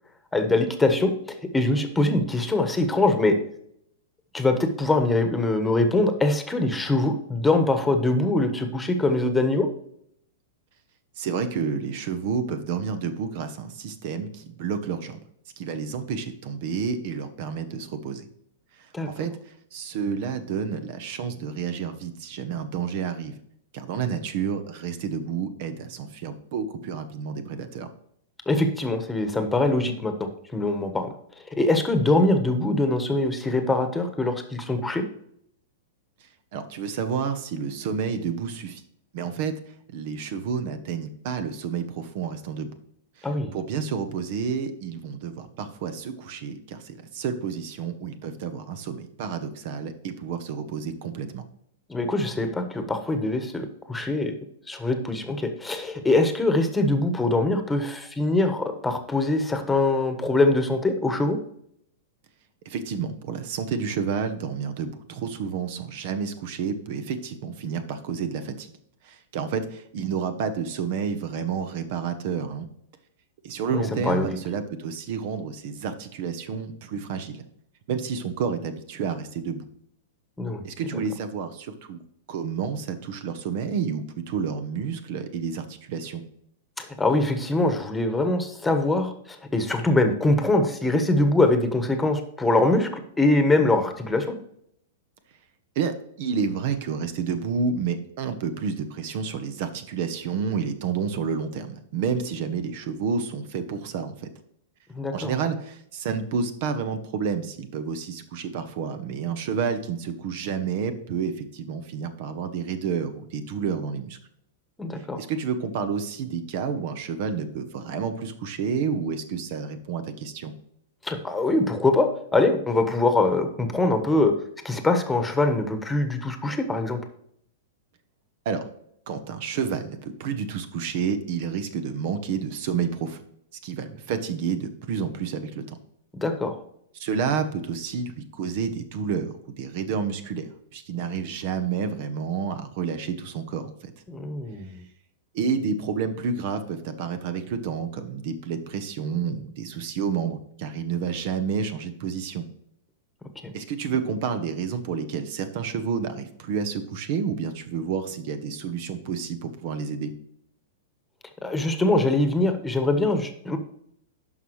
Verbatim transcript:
à de l'équitation et je me suis posé une question assez étrange, mais tu vas peut-être pouvoir m'y ré me me répondre. Est-ce que les chevaux dorment parfois debout au lieu de se coucher comme les autres animaux? C'est vrai que les chevaux peuvent dormir debout grâce à un système qui bloque leurs jambes, ce qui va les empêcher de tomber et leur permettre de se reposer. En D'accord. fait, cela donne la chance de réagir vite si jamais un danger arrive, car dans la nature, rester debout aide à s'enfuir beaucoup plus rapidement des prédateurs. Effectivement, c'est ça me paraît logique maintenant, tu me m'en parles. Et est-ce que dormir debout donne un sommeil aussi réparateur que lorsqu'ils sont couchés? Alors, tu veux savoir si le sommeil debout suffit. Mais en fait, les chevaux n'atteignent pas le sommeil profond en restant debout. Ah oui. Pour bien se reposer, ils vont devoir parfois se coucher, car c'est la seule position où ils peuvent avoir un sommeil paradoxal et pouvoir se reposer complètement. Mais écoute, je savais pas que parfois ils devaient se coucher et changer de position, OK. Et est-ce que rester debout pour dormir peut finir par poser certains problèmes de santé aux chevaux? Effectivement, pour la santé du cheval, dormir debout trop souvent sans jamais se coucher peut effectivement finir par causer de la fatigue. Car en fait, il n'aura pas de sommeil vraiment réparateur, hein. Et sur le Oui, long ça me paraît terme, logique. cela peut aussi rendre ses articulations plus fragiles, même si son corps est habitué à rester debout. Oui, Est-ce que tu voulais d'accord. savoir surtout comment ça touche leur sommeil ou plutôt leurs muscles et les articulations? Alors oui, effectivement, je voulais vraiment savoir et surtout même comprendre si rester debout avait des conséquences pour leurs muscles et même leurs articulations. Eh bien, il est vrai que rester debout met un peu plus de pression sur les articulations et les tendons sur le long terme, même si jamais les chevaux sont faits pour ça en fait. En D'accord. général, ça ne pose pas vraiment de problème s'ils peuvent aussi se coucher parfois, mais un cheval qui ne se couche jamais peut effectivement finir par avoir des raideurs ou des douleurs dans les muscles. Est-ce D'accord. que tu veux qu'on parle aussi des cas où un cheval ne peut vraiment plus se coucher ou est-ce que ça répond à ta question? Ah oui, pourquoi pas? Allez, on va pouvoir, heu, comprendre un peu, heu, ce qui se passe quand un cheval ne peut plus du tout se coucher, par exemple. Alors, quand un cheval ne peut plus du tout se coucher, il risque de manquer de sommeil profond, ce qui va le fatiguer de plus en plus avec le temps. D'accord. Cela peut aussi lui causer des douleurs ou des raideurs musculaires, puisqu'il n'arrive jamais vraiment à relâcher tout son corps en fait. Mmh. Et des problèmes plus graves peuvent apparaître avec le temps, comme des plaies de pression ou des soucis aux membres, car il ne va jamais changer de position. OK. Est-ce que tu veux qu'on parle des raisons pour lesquelles certains chevaux n'arrivent plus à se coucher, ou bien tu veux voir s'il y a des solutions possibles pour pouvoir les aider? Heu, justement, j'allais y venir. J'aimerais bien,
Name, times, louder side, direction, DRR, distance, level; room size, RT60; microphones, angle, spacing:
voice 1, 0.3-3.4 4.3-9.7 18.9-19.1 28.5-31.1 31.5-35.0 43.2-43.5 51.9-54.3 54.7-61.4 73.7-74.4 80.4-80.6 80.9-81.0 86.8-94.4 104.9-105.3 114.8-115.2 121.0-124.4 124.6-127.0 136.1-136.6 144.1-144.8 153.4-153.5 161.4-163.6, left 2 dB, 10° left, 6 dB, 1.2 m, -23 dB
voice 2, 11.2-15.2 15.6-18.3 18.8-23.3 23.7-27.9 36.5-38.8 39.1-39.5 39.9-42.8 43.2-51.4 62.6-68.7 69.0-72.7 73.4-77.4 77.9-79.7 80.6-82.0 82.3-86.2 95.7-104.3 105.1-114.2 115.2-120.5 128.4-128.6 129.1-133.2 133.6-135.8 136.9-143.9 145.3-152.4 153.5-160.1, right 6 dB, 55° right, 10 dB, 0.9 m, -30 dB
11.0 x 5.6 x 3.1 m, 0.71 s
hypercardioid pair, 110°, 0 cm